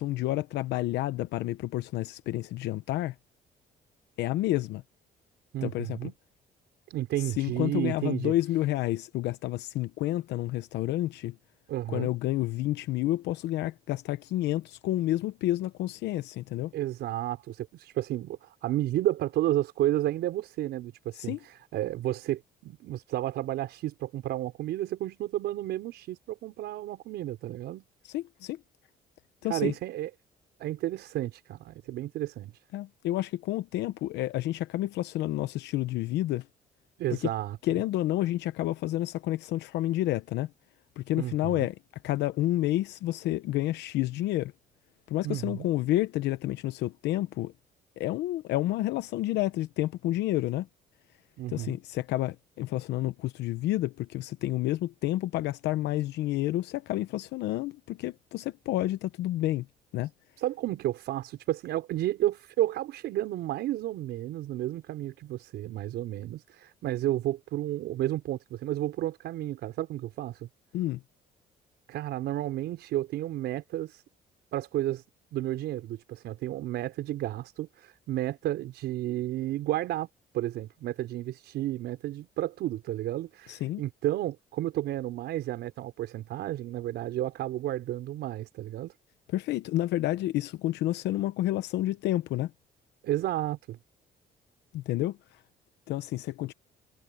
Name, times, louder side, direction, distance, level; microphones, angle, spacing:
voice 1, 0.0-3.1 4.2-4.8 5.6-6.1 7.2-11.3 11.9-16.7 21.1-21.4 28.0-28.6 29.4-29.7 32.7-36.4 37.1-37.3 37.6-40.5 41.0-41.7 42.0-44.5 45.1-47.5 48.0-50.7 51.5-59.7 59.9-60.1 70.7-71.0 83.5-83.8 89.3-92.5 94.7-95.2 95.9-96.5, left 15 dB, 85° left, 0.8 m, -30 dB
voice 2, 5.5-6.1 6.9-8.3 11.7-12.1 16.7-27.8 29.5-30.1 30.6-32.6 37.0-37.6 41.2-41.7 45.2-45.7 51.4-51.8 60.4-70.5 71.9-74.0 74.5-75.0 75.3-80.1 80.3-88.9 93.0-93.8, right 14 dB, 80° right, 5.5 m, -32 dB
cardioid pair, 95°, 17 cm